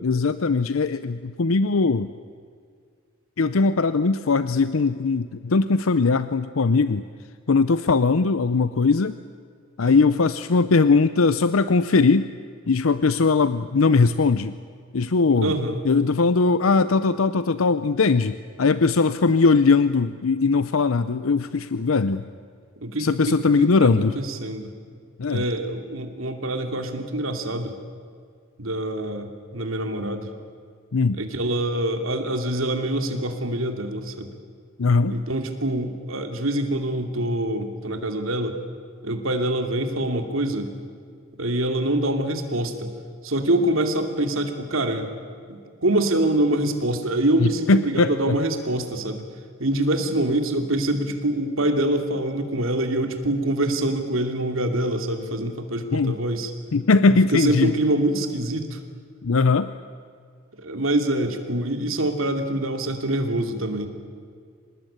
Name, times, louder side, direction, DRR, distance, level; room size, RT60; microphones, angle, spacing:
voice 1, 0.0-2.1 3.4-7.0 7.5-9.2 9.8-12.3 12.7-14.5 14.9-15.5 15.8-22.3 23.0-24.2 25.2-25.5 30.9-31.2 34.8-35.2 47.4-48.4 55.9-56.2 56.7-57.7 59.2-59.7, left 4 dB, 90° left, 13 dB, 0.7 m, -20 dB
voice 2, 15.4-15.8 22.8-24.7 25.3-27.7 28.6-30.3 31.2-34.3 35.1-38.6 39.0-40.7 41.4-42.9 43.2-45.1 45.5-49.3 49.6-56.5 57.1-58.8 60.6-63.9, right 1 dB, 85° right, 6 dB, 2.7 m, -25 dB
25.5 x 20.0 x 8.8 m, 2.1 s
head